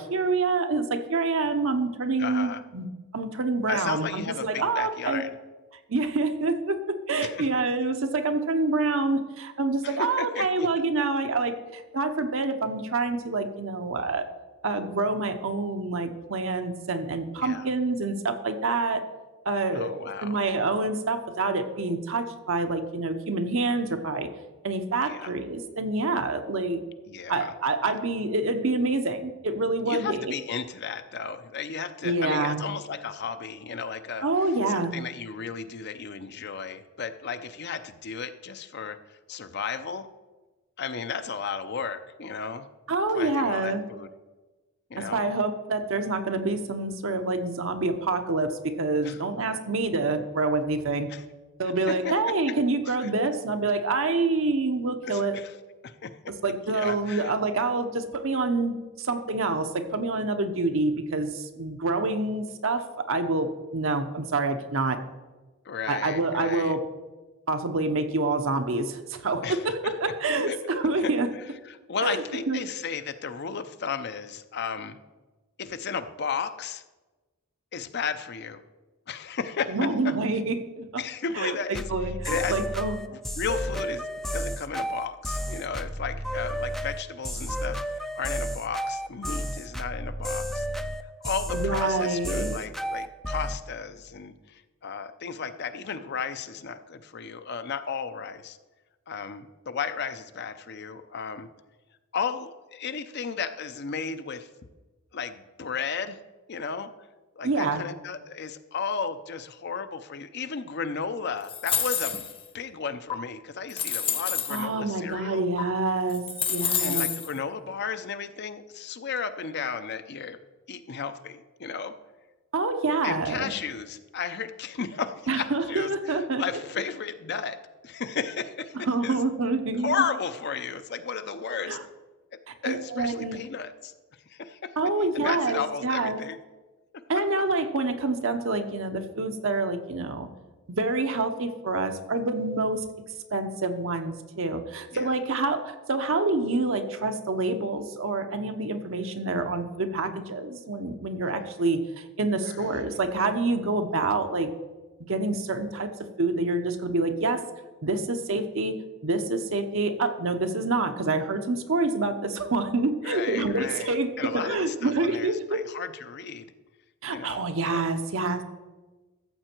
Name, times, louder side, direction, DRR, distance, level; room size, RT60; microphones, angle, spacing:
voice 1, 0.0-2.9 3.1-5.2 5.9-14.3 14.6-19.0 19.4-24.3 24.6-26.8 27.3-30.3 32.0-32.6 34.2-35.0 42.9-43.9 45.0-51.1 51.6-55.4 56.4-65.0 65.9-66.8 67.5-71.3 72.0-72.6 79.7-81.0 81.4-83.0 91.5-92.6 107.4-107.8 114.5-117.1 122.5-123.5 125.3-126.4 128.7-129.9 131.7-131.8 132.5-133.4 134.8-136.2 137.1-140.3 140.7-142.9 143.3-154.5 155.1-155.9 156.2-157.4 157.8-165.7 167.0-168.4, right 3 dB, 70° right, 7 dB, 0.9 m, -27 dB
voice 2, 2.2-2.6 3.7-5.4 7.2-7.6 9.8-10.7 17.4-17.7 19.7-20.4 25.0-25.3 27.1-27.5 29.8-39.0 39.3-40.1 40.8-42.7 43.1-44.1 44.9-45.3 49.0-49.2 51.1-51.2 51.9-52.1 52.9-53.1 55.0-55.5 55.8-56.1 56.7-57.3 65.6-66.8 69.4-70.1 70.5-70.6 71.0-71.1 71.6-75.0 75.6-76.8 77.7-78.6 79.1-80.1 81.0-81.8 82.2-82.6 83.1-84.1 84.3-90.7 91.2-98.6 99.1-101.5 102.1-104.5 105.1-106.2 106.5-106.9 107.4-112.2 112.5-115.4 116.8-120.4 120.7-121.9 123.0-129.2 129.8-131.8 132.3-133.9 134.3-134.8 135.1-136.4 144.9-145.1 152.5-152.7 163.0-166.5 167.1-167.8, left 6 dB, 50° left, 11 dB, 0.6 m, -34 dB
sound 1, 81.7-93.6, equal, ahead, 0.4 m, -32 dB
sound 2, 111.5-112.5 113.1-113.2 113.7-114.7 115.6-115.7 116.1-117.3, left 7 dB, 25° left, 0.8 m, -28 dB
13.5 x 7.5 x 4.5 m, 1.2 s
head